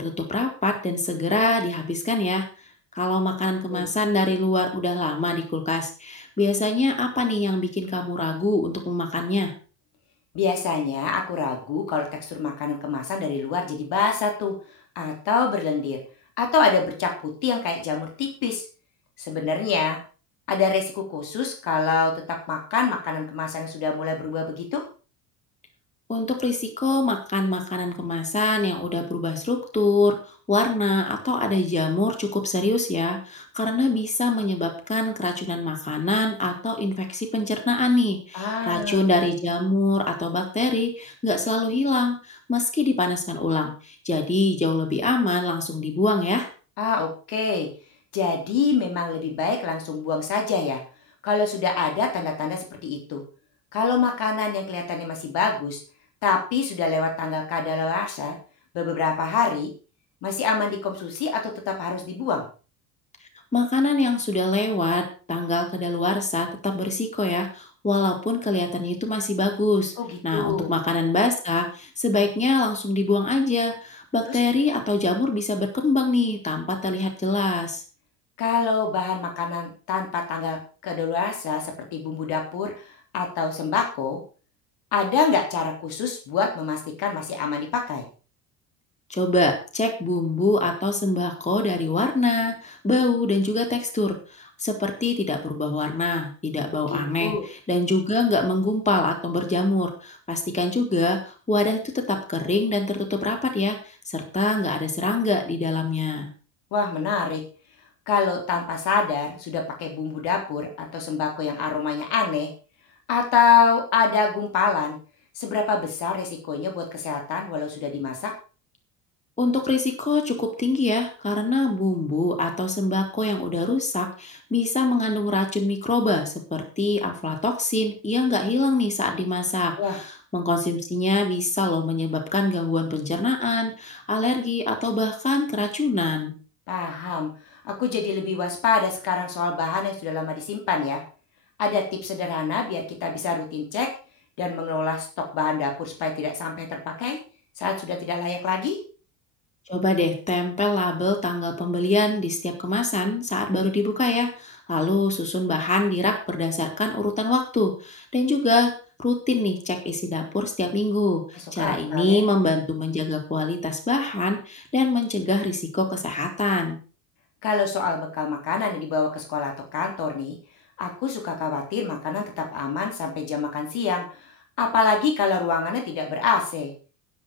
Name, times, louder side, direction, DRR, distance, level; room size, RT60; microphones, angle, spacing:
voice 1, 0.0-2.4 2.9-9.5 26.1-30.2 30.5-46.5 63.5-69.9 70.2-77.8 89.1-106.3 119.4-136.3 149.7-158.7 159.0-166.8, left 2 dB, 15° left, 3 dB, 4.2 m, -24 dB
voice 2, 10.3-14.5 15.0-16.0 16.4-18.6 19.2-20.0 20.5-24.9 38.3-39.0 46.8-47.7 48.1-50.8 51.2-53.2 53.7-55.8 56.2-58.4 58.7-59.7 60.2-62.5 70.0-70.7 74.3-74.4 78.4-84.2 84.9-88.0 96.9-97.5 106.7-107.4 108.1-112.5 113.1-115.0 115.4-118.3 129.8-130.0 136.7-141.0 141.6-143.9 144.4-147.2 147.6-148.8 161.6-162.2 167.4-170.4 170.8-176.7, left 5 dB, 50° left, 2 dB, 3.8 m, -25 dB
11.0 x 10.5 x 6.6 m, 0.37 s
figure-of-eight pair, 65°, 49 cm